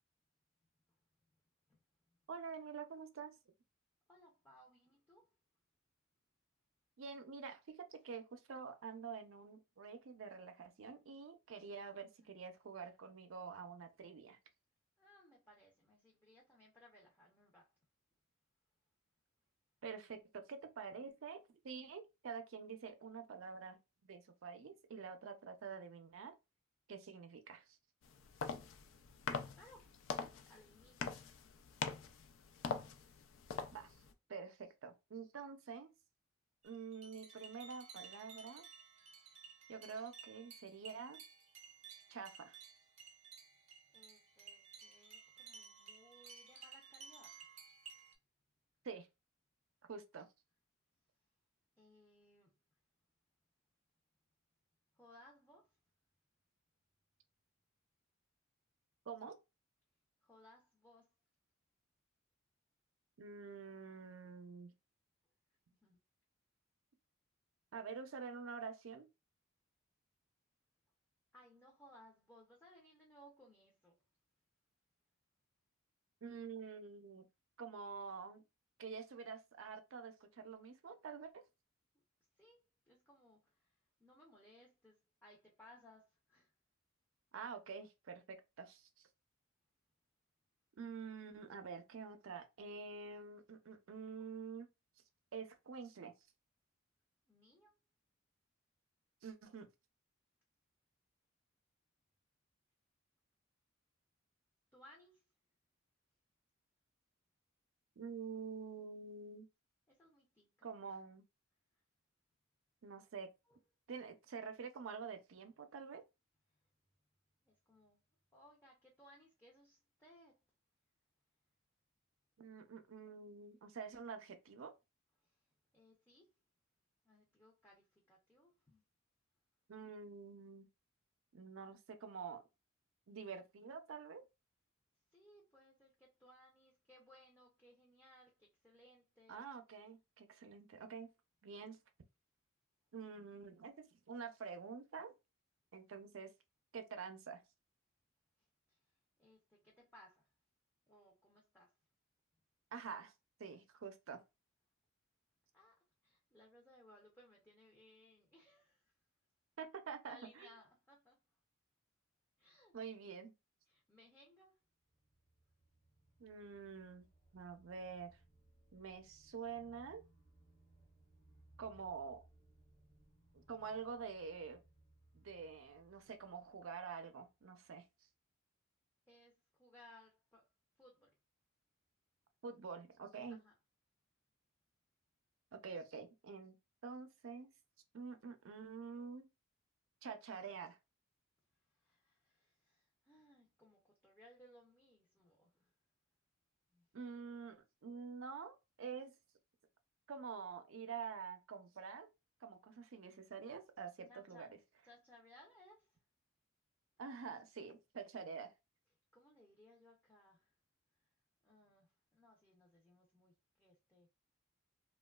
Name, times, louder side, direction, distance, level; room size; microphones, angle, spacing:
voice 1, 2.3-3.3 7.0-14.4 19.8-26.3 26.9-27.8 33.7-33.9 34.3-35.9 36.6-38.6 39.7-41.2 42.1-42.6 48.8-49.1 49.9-50.3 59.1-59.4 63.2-64.7 67.7-69.1 76.2-77.2 77.6-78.4 78.8-81.4 87.3-89.1 90.8-94.7 95.3-96.1 99.2-99.7 108.0-109.5 110.6-111.2 112.8-113.3 113.9-116.0 122.4-124.7 129.7-130.7 131.3-132.4 133.1-134.2 139.3-141.1 141.4-141.8 142.9-145.1 145.7-146.3 146.7-147.4 152.7-153.1 153.4-154.2 159.6-160.5 162.7-163.3 166.2-167.1 167.3-168.2 168.7-170.0 171.6-172.2 173.3-174.6 175.1-177.8 182.4-183.4 185.5-186.5 186.8-187.5 187.9-189.3 190.0-190.8 196.9-199.1 200.1-202.1 202.4-204.6 207.0-208.5, right 5 dB, 80° right, 0.5 m, -48 dB
voice 2, 4.1-5.3 15.0-17.8 29.6-30.0 30.4-31.2 43.9-47.5 51.8-52.6 54.9-55.8 60.2-61.1 65.7-66.0 71.3-74.0 82.4-86.5 97.3-97.8 104.7-105.2 109.9-111.0 113.5-113.6 117.5-118.0 118.3-120.4 125.2-125.4 125.7-126.3 127.0-128.8 135.1-139.5 148.7-148.8 149.2-150.3 150.9-151.7 155.5-158.9 160.1-161.2 162.4-162.8 163.7-164.6 179.1-180.5 180.8-181.1 183.3-183.5 191.7-195.7 196.7-196.9 204.1-204.5 204.8-206.0 209.1-210.5 211.4-214.1, left 1 dB, 10° left, 0.5 m, -64 dB
sound 1, 28.0-34.1, left 5 dB, 70° left, 0.3 m, -44 dB
sound 2, 36.6-48.1, right 6 dB, 35° right, 0.6 m, -57 dB
sound 3, 164.5-177.3, right 1 dB, 35° left, 0.9 m, -69 dB
2.9 x 2.2 x 2.3 m
head